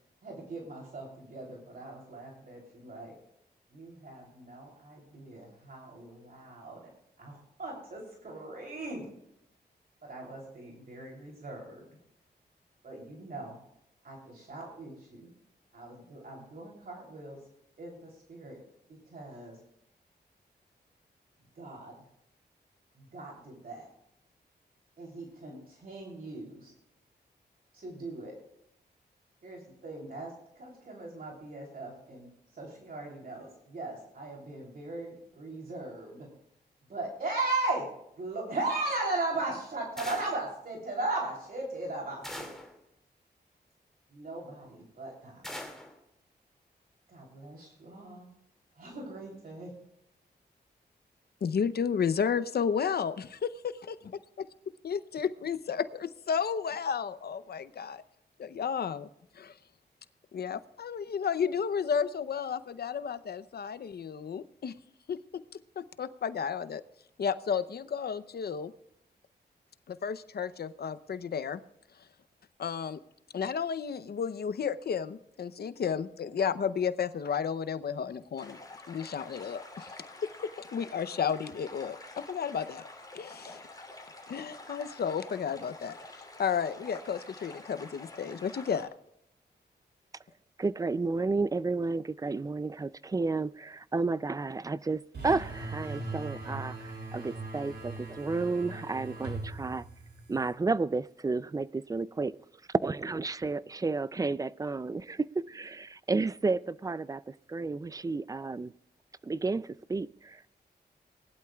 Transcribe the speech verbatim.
I had to get myself together, but I was laughing at you like, you have no idea how loud I want to scream. But I must be very reserved. But you know, I can shout with you. I was do, I'm doing cartwheels in the spirit because God, God did that. And he continues to do it. Here's the thing, that's, Coach Kim is my B F F, and so she already knows. Yes, I am being very reserved. But hey! Nobody but God. God bless you all. Have a great day. You do reserve so well. You do reserve so well. Oh my God. Y'all. Yeah. I mean, you know, you do reserve so well. I forgot about that side of you. I forgot about that. Yep. So if you go to the First Church of uh, Frigidaire, um, not only you, will you hear Kim and see Kim, yeah, her B F F is right over there with her in the corner. We shouting it up. We are shouting it up. I forgot about that. I so forgot about that. All right, we got Coach Katrina coming to the stage. What you got? Good, great morning, everyone. Good, great morning, Coach Kim. Oh, my God. I just, oh, I am so in awe of this space, of this room. I'm going to try my level best to make this really quick. When Coach Shell came back on and said the part about the screen, when she um, began to speak,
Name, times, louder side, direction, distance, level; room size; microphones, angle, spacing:
voice 1, 0.2-3.1 3.7-6.8 7.2-9.1 10.0-11.9 12.8-13.6 14.0-15.3 15.7-17.4 17.8-18.6 18.9-19.6 21.5-22.1 22.9-23.9 25.0-26.7 27.7-28.4 29.4-36.3 36.9-37.9 38.2-42.5 44.1-45.4 47.1-48.3 48.7-49.7, right 2 dB, 60° right, 3.3 m, -38 dB
sound 1, 40.0-40.5 42.2-42.8 45.4-46.0, left 1 dB, 5° left, 2.3 m, -41 dB
voice 2, 51.4-54.5 54.8-58.0 58.4-59.1 59.3-59.5 60.3-64.7 65.1-65.2 66.0-66.8 67.2-68.7 69.9-71.6 72.6-73.0 73.3-78.6 78.9-79.9 80.6-82.8 83.1-83.6 84.3-88.9, left 7 dB, 65° left, 0.7 m, -32 dB
sound 2, 78.4-88.9, left 2 dB, 20° left, 2.8 m, -48 dB
voice 3, 90.6-99.9 100.3-102.4 102.7-108.7 109.2-110.5, right 3 dB, 20° right, 0.4 m, -32 dB
sound 3, 95.1-100.5, right 2 dB, 75° right, 4.1 m, -40 dB
19.5 x 11.5 x 2.3 m
wide cardioid pair, 95°, 18 cm